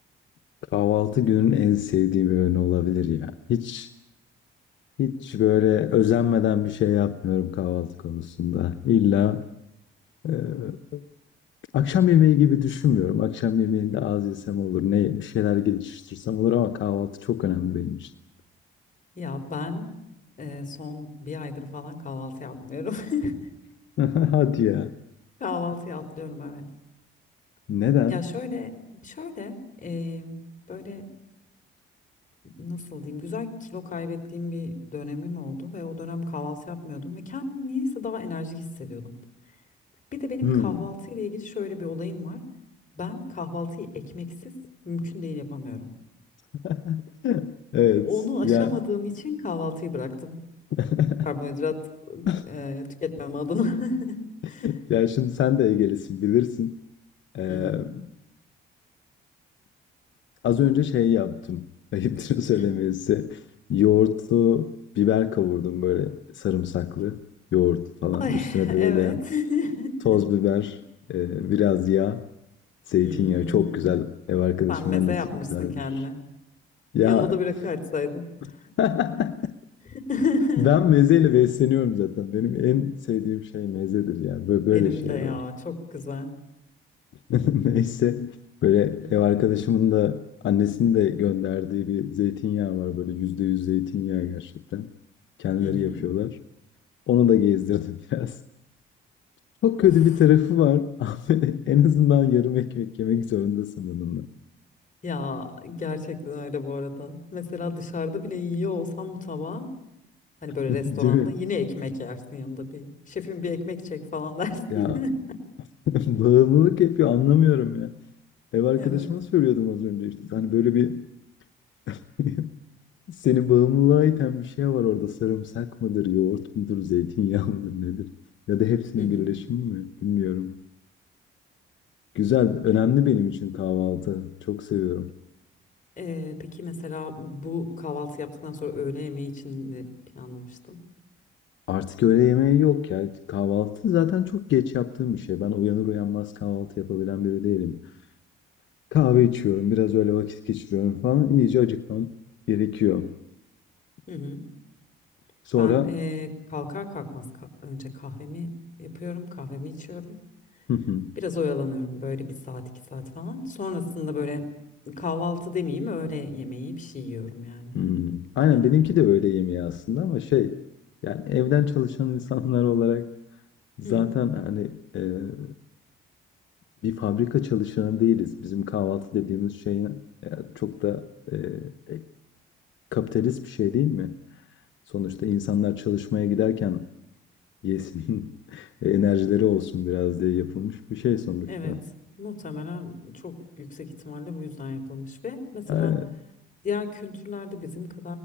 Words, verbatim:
Kahvaltı günün en sevdiğim öğün olabilir ya. Hiç hiç böyle özenmeden bir şey yapmıyorum kahvaltı konusunda. İlla e, akşam yemeği gibi düşünmüyorum. Akşam yemeğinde az yesem olur, ne bir şeyler geliştirsem olur ama kahvaltı çok önemli benim için. Ya ben e, son bir aydır falan kahvaltı yapmıyorum. Hadi ya. Kahvaltıyı atlıyorum, evet. Ya Neden? şöyle şöyle e, böyle nasıl diyeyim, güzel kilo kaybettiğim bir dönemim oldu ve o dönem kahvaltı yapmıyordum ve kendimi niyeyse daha enerjik hissediyordum. Bir de benim Hmm. kahvaltı ile ilgili şöyle bir olayım var. Ben kahvaltıyı ekmeksiz mümkün değil yapamıyorum. Evet. Onu Ya aşamadığım için kahvaltıyı bıraktım. Karbonhidrat e, tüketmem adına. ya şimdi sen de Ege'lisin bilirsin. Hı Ee, hı. Az önce şey yaptım. Ayıptır söylemesi. Yoğurtlu biber kavurdum böyle sarımsaklı. Yoğurt falan. Ay, Üstüne de böyle evet. toz biber, e, biraz yağ, zeytinyağı. Çok Hmm. güzel. Ev Sen arkadaşımın meze annesi güzel yapmışsın yapmış. kendine. Yanına da Ya bir rakı açsaydın. ben mezeyle besleniyorum zaten. Benim en sevdiğim şey mezedir yani. Böyle, böyle Benim de şeyler. ya, çok güzel. Neyse böyle ev arkadaşımın da annesinin de gönderdiği bir zeytinyağı var, böyle yüzde yüz zeytinyağı gerçekten. Hı Kendileri hı. yapıyorlar. Onu da gezdirdim biraz. Çok kötü bir Of. tarafı var. Abi en azından yarım ekmek yemek zorundasın bununla. Ya gerçekten öyle bu arada. Mesela dışarıda bile yiyor olsam bu tabağı, hani böyle Değil restoranda, mi? yine ekmek yersin yanında bir. Şefim bir ekmek çek falan dersin. Ya bağımlılık yapıyor, anlamıyorum ya. Ev arkadaşıma Evet. söylüyordum az önce işte. Hani böyle bir seni bağımlılığa iten bir şey var orada. Sarımsak mıdır, yoğurt mudur, zeytinyağı mıdır, nedir? Ya da Hı hepsinin hı. birleşimi mi? Bilmiyorum. Güzel, önemli benim için kahvaltı. Çok seviyorum. Ee, peki mesela bu kahvaltı yaptıktan sonra öğle yemeği için ne planlamıştın? Artık öğle yemeği yok ya. Kahvaltı zaten çok geç yaptığım bir şey. Ben uyanır uyanmaz kahvaltı yapabilen biri değilim. Kahve içiyorum, biraz öyle vakit geçiriyorum falan. İyice acıkmam gerekiyor. Hı hı. Ben Sonra eee, kalkar kalkmaz ka- önce kahvemi yapıyorum, kahvemi içiyorum. Biraz oyalanıyorum böyle bir saat, iki saat falan. Sonrasında böyle kahvaltı demeyeyim, öğle yemeği bir şey yiyorum yani. Hmm. Aynen benimki de öğle yemeği aslında ama şey, yani evden çalışan insanlar olarak Hı hı. zaten hani e, bir fabrika çalışanı değiliz. Bizim kahvaltı dediğimiz şey e, çok da e, e, kapitalist bir şey değil mi? Sonuçta insanlar çalışmaya giderken yesin, enerjileri olsun biraz diye yapılmış bir şey sonuçta. Evet, muhtemelen çok yüksek ihtimalle bu yüzden yapılmış ve mesela E, diğer kültürlerde bizim kadar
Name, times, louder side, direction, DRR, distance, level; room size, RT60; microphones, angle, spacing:
voice 1, 0.7-3.9 5.0-9.5 10.2-11.0 11.7-18.1 24.0-24.9 27.7-28.3 40.4-40.9 46.6-48.1 48.4-48.8 50.7-51.3 52.3-52.5 54.6-56.7 57.3-58.0 60.4-63.4 63.7-67.2 67.5-69.2 70.0-70.8 71.1-72.3 72.9-76.0 76.9-77.3 78.8-79.5 80.6-85.4 87.3-88.4 88.6-94.9 95.4-96.4 97.1-98.4 99.6-104.3 110.7-111.4 114.7-115.0 115.9-117.9 118.5-121.1 121.9-122.5 123.1-128.1 128.5-130.5 132.1-135.1 141.7-147.8 148.9-152.1 152.5-153.1 155.4-155.9 160.7-161.1 167.7-170.6 171.0-173.1 173.8-175.5 176.8-182.0 182.9-184.2 184.9-186.9 187.6-191.8 195.7-196.1, left 11 dB, 70° left, 9 dB, 0.9 m, -23 dB
voice 2, 19.1-19.9 20.4-23.4 25.4-26.7 28.1-28.7 29.0-30.4 30.7-31.1 32.6-39.2 40.1-42.4 42.9-44.5 44.8-45.9 48.0-50.4 51.2-51.8 52.1-54.2 54.5-54.7 57.5-57.9 62.5-62.7 68.2-70.2 73.0-74.0 74.7-76.2 77.0-78.7 79.9-80.7 84.7-86.3 89.0-89.3 95.6-96.1 99.8-99.9 105.0-109.7 110.4-115.2 118.8-119.2 120.2-120.3 129.0-129.3 136.0-139.9 140.1-140.8 154.1-154.4 155.6-160.2 161.2-164.5 164.9-167.7 168.5-168.8 173.8-174.1 191.5-191.8 192.2-195.9 196.6-198.2, left 4 dB, 40° left, 6 dB, 4.9 m, -32 dB
25.0 x 19.5 x 8.7 m, 0.85 s
cardioid pair, 90°, 20 cm